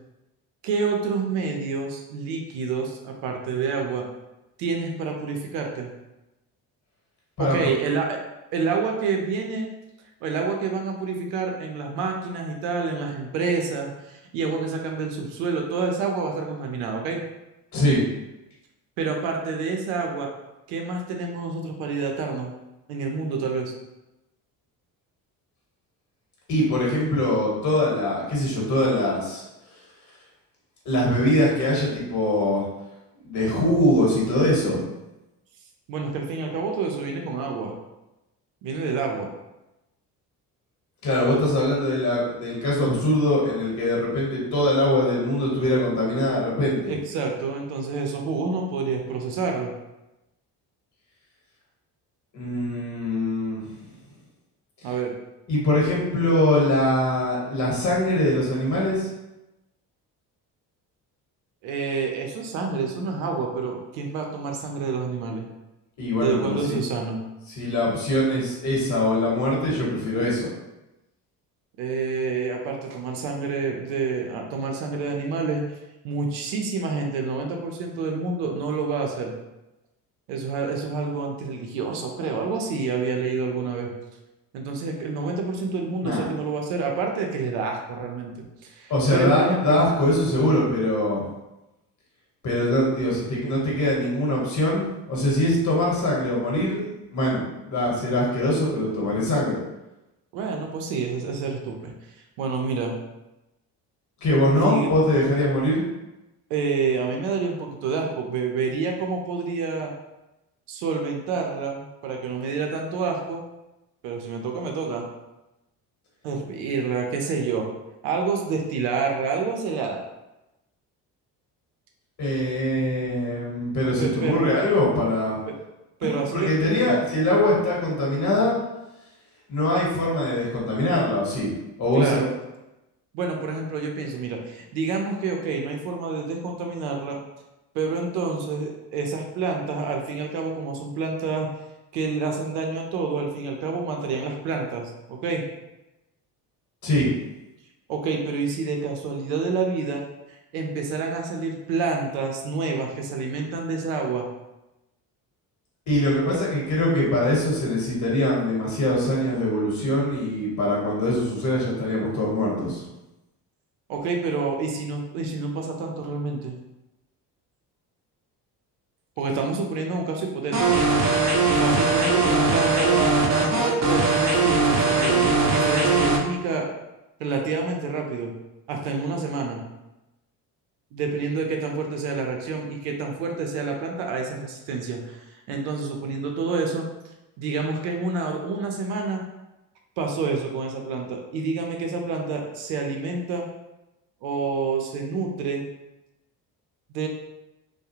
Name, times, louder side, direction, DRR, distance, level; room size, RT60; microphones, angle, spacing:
voice 1, 0.6-4.0 4.6-5.9 7.4-8.2 8.5-9.7 10.2-17.2 19.0-20.3 20.7-22.5 22.9-23.7 35.9-37.7 38.6-39.3 46.9-49.7 54.8-55.2 61.6-65.4 66.2-67.2 71.8-75.6 76.0-79.3 80.3-83.9 84.5-89.9 100.3-101.9 102.4-102.9 104.5-104.9 106.5-109.9 110.7-113.4 114.0-115.1 116.2-117.7 118.0-120.0 124.0-124.4 126.0-127.0 131.9-132.3 133.1-137.2 137.7-141.5 141.9-145.4 147.9-150.0 150.3-154.3 163.9-166.5 169.2-170.8 171.6-176.7 177.2-178.3 178.7-179.6 180.9-186.9 187.4-189.2 190.0-193.4 194.2-195.6 196.9-197.1, right 4 dB, 75° right, 2 dB, 0.6 m, -28 dB
voice 2, 17.7-18.0 26.5-29.4 30.8-32.7 33.2-34.8 41.0-46.9 52.3-53.6 55.5-59.1 66.0-66.8 67.6-70.5 86.0-86.3 88.9-91.3 92.4-99.6 104.2-105.8 122.2-125.4 126.3-128.6 129.5-132.2 146.8-147.1 155.9-162.8, left 1 dB, 35° left, -4 dB, 1.1 m, -23 dB
sound 1, 170.5-176.2, right 3 dB, 35° right, 0.6 m, -20 dB
2.3 x 2.1 x 2.9 m, 0.96 s
hypercardioid pair, 60°, 49 cm